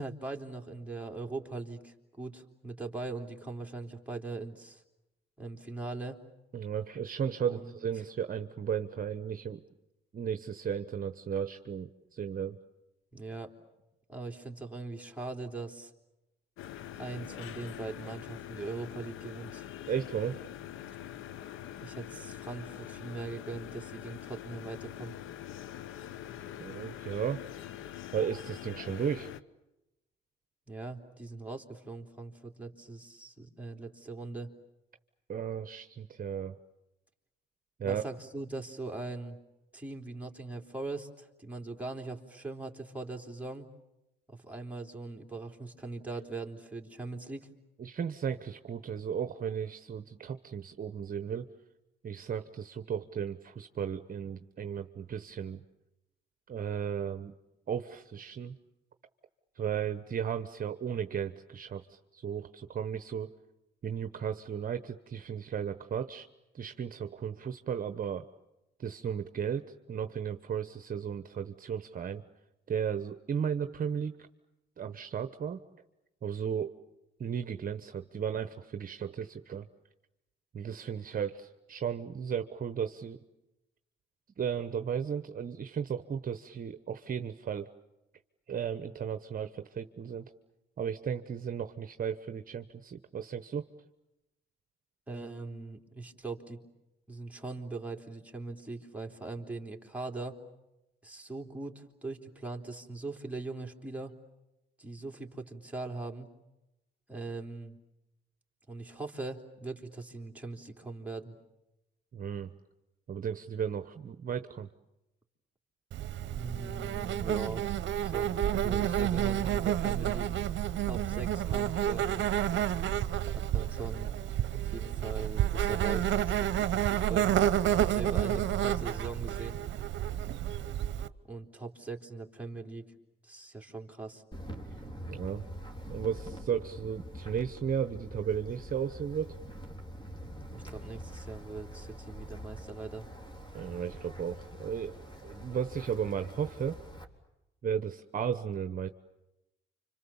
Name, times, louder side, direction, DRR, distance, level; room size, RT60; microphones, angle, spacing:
voice 1, 0.0-4.8 5.4-6.2 7.5-7.7 13.1-13.5 14.1-15.9 16.9-19.6 21.8-25.1 30.7-34.5 37.8-39.4 39.7-43.7 44.3-47.5 95.1-96.6 97.1-100.4 101.0-104.1 104.8-106.3 107.1-107.8 108.7-111.3 116.2-117.7 118.0-120.3 120.8-122.2 123.3-124.2 124.6-127.4 127.8-129.6 131.3-132.9 133.2-134.2 140.5-143.1, right 3 dB, 5° right, 1 dB, 3.5 m, -41 dB
voice 2, 6.5-9.6 10.1-12.6 19.9-20.4 26.6-27.4 28.1-29.3 35.3-36.6 37.8-38.0 47.8-51.5 52.0-55.6 56.5-57.3 57.7-58.6 59.5-63.3 63.8-66.3 66.5-68.2 68.8-72.2 72.7-74.2 74.8-75.6 76.2-76.7 77.2-79.7 80.5-83.2 84.4-87.7 88.5-90.3 90.8-93.6 112.1-112.5 113.1-114.7 135.1-135.4 135.9-139.4 143.5-144.9 145.2-146.8 147.6-148.9, right 8 dB, 45° right, 9 dB, 1.1 m, -35 dB
sound 1, 16.6-29.4, left 11 dB, 85° left, 0.9 m, -44 dB
Insect, 115.9-131.1, right 11 dB, 65° right, 0.9 m, -30 dB
Wind, 134.3-147.0, equal, 20° left, 3.7 m, -45 dB
30.0 x 26.0 x 7.2 m, 0.94 s
cardioid pair, 90°, 20 cm